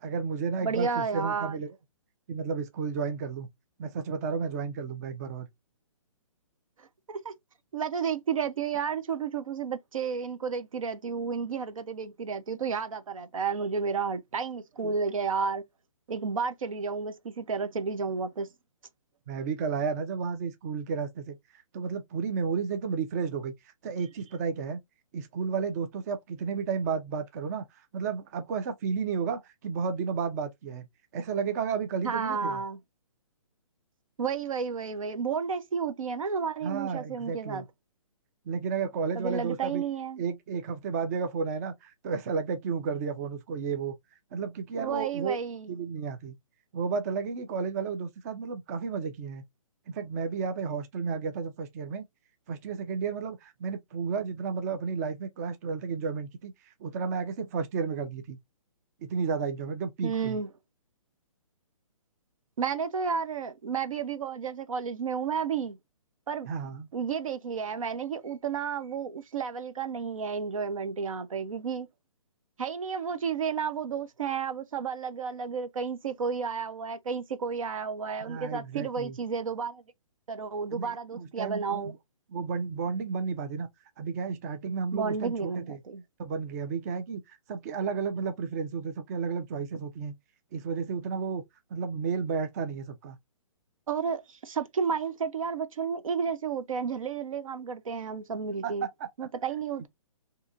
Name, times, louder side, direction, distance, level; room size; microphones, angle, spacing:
voice 1, 0.0-1.7 2.3-3.5 3.8-5.5 14.8-14.9 19.3-21.4 21.7-23.5 23.8-24.8 25.1-30.9 31.1-32.6 36.6-37.7 38.5-39.8 40.2-43.9 44.3-45.4 45.7-46.3 46.7-49.4 49.9-52.0 52.5-56.5 56.8-58.4 59.0-60.4 66.5-66.9 78.2-79.2 80.7-82.0 82.3-83.7 84.0-85.8 86.2-90.1 90.5-91.4 91.7-93.2 98.6-98.7 99.8-99.9, right 5 dB, 30° right, 0.5 m, -32 dB
voice 2, 0.6-1.6 7.1-7.3 7.7-15.6 16.1-18.5 32.0-32.8 34.2-37.6 39.1-40.2 44.8-45.7 60.0-60.5 62.6-65.8 66.3-66.5 66.9-71.9 72.6-79.8 80.3-81.9 84.9-86.0 93.9-98.9 99.2-99.9, right 6 dB, 75° right, 0.8 m, -32 dB
3.8 x 2.8 x 2.5 m
hypercardioid pair, 150°, 18 cm